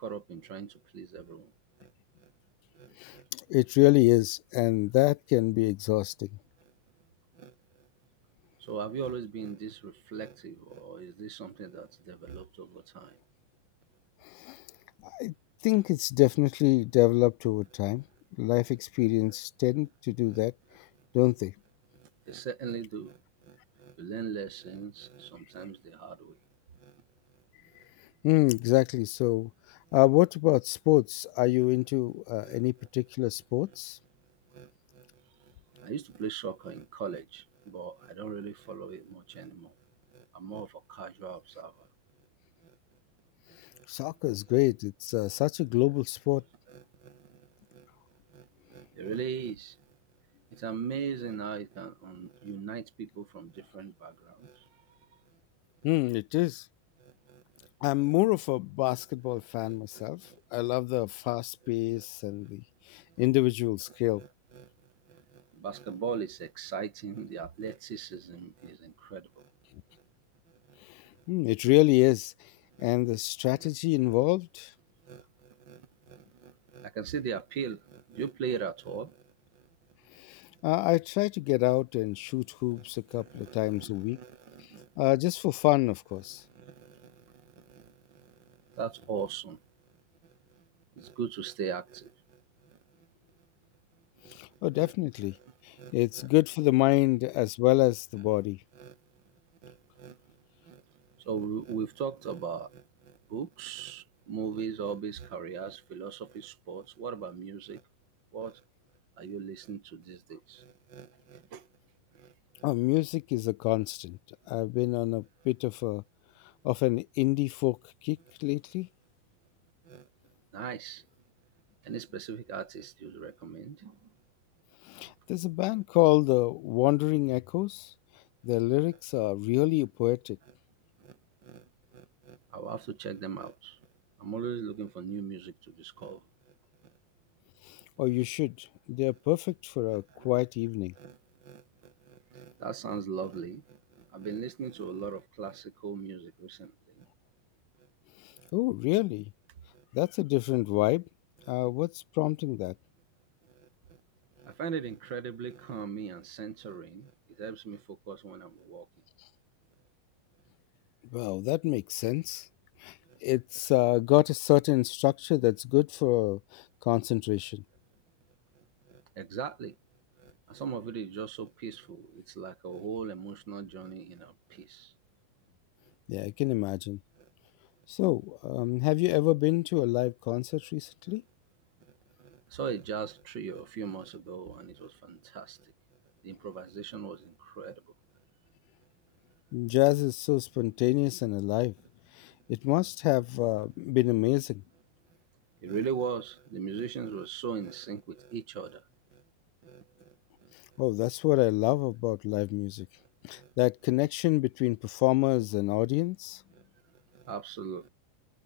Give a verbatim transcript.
caught up in trying to please everyone. It really is, and that can be exhausting. So, have you always been this reflective, or is this something that's developed over time? I think it's definitely developed over time. Life experience tend to do that, don't they? They certainly do. We learn lessons, sometimes the hard way. Mm, exactly. So, uh, what about sports? Are you into uh, any particular sports? I used to play soccer in college, but I don't really follow it much anymore. I'm more of a casual observer. Soccer is great. It's uh, such a global sport. It really is. It's amazing how it can um, unite people from different backgrounds. Mm, it is. I'm more of a basketball fan myself. I love the fast pace and the individual skill. Basketball is exciting, the athleticism is incredible. Mm, it really is. And the strategy involved? I can see the appeal. Do you play it at all? Uh, I try to get out and shoot hoops a couple of times a week, uh, just for fun, of course. That's awesome. It's good to stay active. Oh, definitely. It's good for the mind as well as the body. So we- we've talked about books, movies, hobbies, careers, philosophy, sports. What about music? What are you listening to these days? Oh, music is a constant. I've been on a bit of a of an indie folk kick lately. Nice. Any specific artist you'd recommend? There's a band called the Wandering Echoes. Their lyrics are really poetic. I'll have to check them out. I'm always looking for new music to discover. Or you should. They're perfect for a quiet evening. That sounds lovely. I've been listening to a lot of classical music recently. Oh, really? That's a different vibe. Uh, what's prompting that? I find it incredibly calming and centering. It helps me focus when I'm walking. Well, that makes sense. It's uh, got a certain structure that's good for concentration. Exactly. And some of it is just so peaceful. It's like a whole emotional journey in a piece. Yeah, I can imagine. So, um, have you ever been to a live concert recently? Saw a jazz trio a few months ago and it was fantastic. The improvisation was incredible. Jazz is so spontaneous and alive. It must have uh, been amazing. It really was. The musicians were so in sync with each other. Oh, that's what I love about live music. That connection between performers and audience. Absolutely.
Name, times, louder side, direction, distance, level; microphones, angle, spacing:
voice 1, 0.0-1.5 1.8-1.9 2.7-3.3 7.3-7.5 8.6-13.2 20.3-20.4 21.9-23.2 23.5-26.4 26.8-27.0 32.4-32.6 34.5-35.1 35.4-39.7 40.1-41.9 42.6-42.7 43.5-43.8 46.7-47.9 48.3-49.8 50.5-55.0 57.0-57.7 59.6-60.7 61.9-62.1 64.2-64.3 64.5-64.7 65.1-69.5 70.7-70.8 72.7-72.9 73.6-73.7 74.0-74.1 75.0-79.2 82.8-84.9 86.5-88.3 88.7-89.6 90.2-90.6 91.0-92.8 94.2-94.4 94.7-94.9 95.4-96.3 98.8-99.0 99.6-100.2 100.6-100.8 101.2-107.8 108.3-108.6 109.2-111.7 112.1-112.7 119.8-120.1 120.5-121.0 121.8-124.0 131.0-131.2 131.4-131.7 131.9-133.8 134.2-136.5 139.9-140.3 140.9-147.1 148.4-148.5 149.7-149.8 153.5-153.7 154.4-158.9 163.1-163.2 168.9-169.7 170.2-174.9 177.2-177.3 181.1-181.2 181.8-181.9 182.2-185.7 186.2-187.8 195.6-198.8 199.1-199.2 199.6-200.1 200.4-200.5 203.3-203.5 206.5-206.6 207.1-207.9, right 7 dB, 40° right, 1.9 m, -39 dB
voice 2, 3.0-6.3 14.3-14.6 15.1-15.3 15.6-18.0 18.4-20.5 21.2-21.5 28.2-29.5 29.9-34.0 43.9-46.4 55.8-56.7 57.8-60.2 60.5-62.6 62.9-64.2 71.3-72.3 72.8-74.7 80.2-84.2 85.0-86.4 94.4-95.4 95.7-98.6 112.6-114.2 114.5-116.0 116.7-117.8 118.0-118.9 124.9-127.9 128.4-130.4 138.0-140.9 148.5-149.3 149.9-151.0 151.5-152.7 161.1-162.5 162.8-162.9 163.2-167.6 176.1-177.0 177.9-181.2 189.5-191.7 192.2-194.6 200.8-202.9 203.2-206.4, left 21 dB, 80° left, 1.9 m, -26 dB
omnidirectional pair, 3.9 m